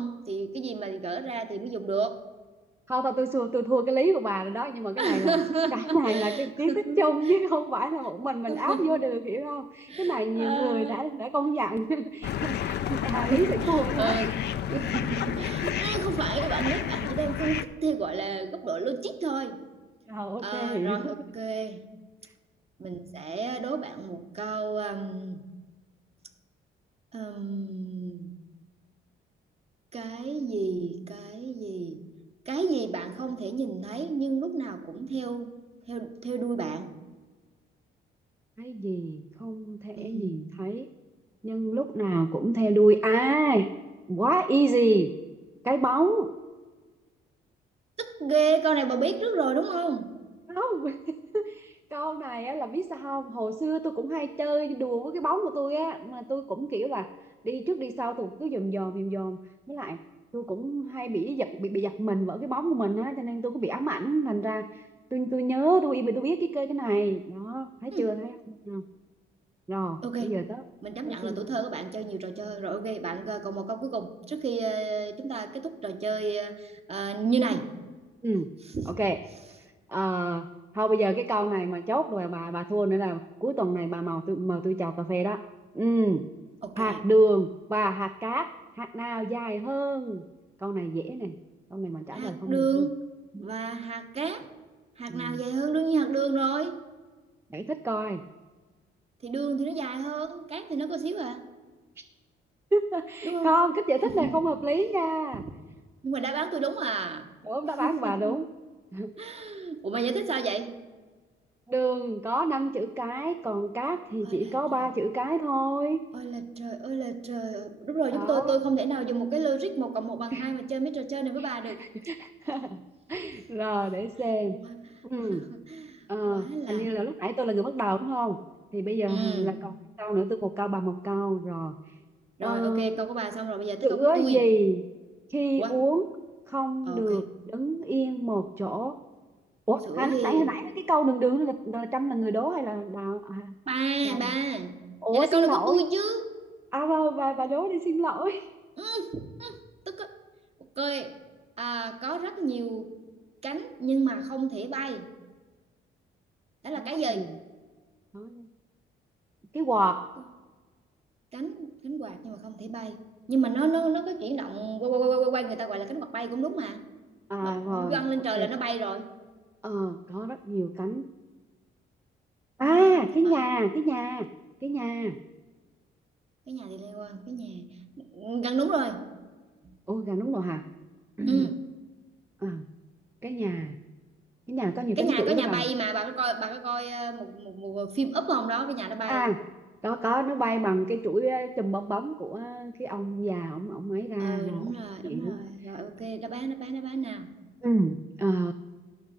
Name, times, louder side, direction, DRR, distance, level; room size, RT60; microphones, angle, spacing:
voice 1, 0.0-2.2 5.0-7.0 8.5-9.0 9.9-11.1 13.3-14.4 14.7-19.6 20.4-21.8 22.8-25.5 27.1-28.3 29.9-32.0 32.5-35.5 35.9-36.9 40.0-40.4 48.0-50.1 67.9-68.2 70.0-70.4 70.8-77.7 78.7-78.9 86.6-87.0 92.1-93.0 93.4-94.5 95.0-96.8 99.2-101.4 103.2-103.5 104.0-104.4 105.3-105.4 106.0-107.3 107.8-108.4 109.2-110.7 114.2-114.9 116.1-121.8 124.5-124.8 125.2-126.9 129.1-129.6 132.4-134.4 135.6-135.8 136.9-137.3 139.9-140.5 143.7-144.8 145.1-146.3 148.8-149.6 149.9-150.2 150.8-151.2 151.6-152.9 153.4-155.1 156.6-157.3 161.3-163.0 163.3-166.8 167.4-169.1 172.6-172.8 173.2-173.5 176.5-177.7 178.0-179.0 179.6-179.8 181.3-181.6 185.0-189.4 194.2-197.3, right 5 dB, 30° right, 9 dB, 0.9 m, -30 dB
voice 2, 2.9-5.4 5.7-14.3 20.1-21.1 38.6-40.9 41.4-43.7 44.1-45.1 45.6-46.3 50.5-57.1 57.4-59.4 59.7-60.0 60.3-68.3 68.7-68.8 69.7-70.6 71.1-71.5 77.5-77.6 78.2-78.5 78.9-79.2 79.9-80.5 80.7-85.4 85.7-86.3 86.8-88.5 88.8-90.2 90.6-91.4 91.7-92.8 93.3-93.5 95.1-95.4 97.5-98.2 102.7-105.4 107.4-108.5 108.9-109.1 111.7-116.0 118.1-118.5 120.3-120.5 121.4-122.8 123.1-124.6 125.1-125.5 126.1-128.4 128.7-129.5 130.0-131.8 132.4-133.1 133.8-134.8 135.3-136.0 136.5-139.0 139.7-143.5 144.0-144.3 145.0-145.8 146.7-148.5 156.8-157.3 158.1-158.5 159.5-160.1 167.3-168.0 168.4-168.5 169.6-171.1 172.6-174.3 174.6-175.2 179.9-180.7 181.2-181.5 182.4-182.7 183.2-183.8 184.5-185.6 189.1-189.4 189.8-194.6 195.0-195.4 197.6-198.5, right 2 dB, 10° right, 8 dB, 0.4 m, -28 dB
sound 1, 12.2-17.6, left 10 dB, 60° left, 0.5 m, -30 dB
12.0 x 5.3 x 6.6 m, 1.3 s
cardioid pair, 90°, 20 cm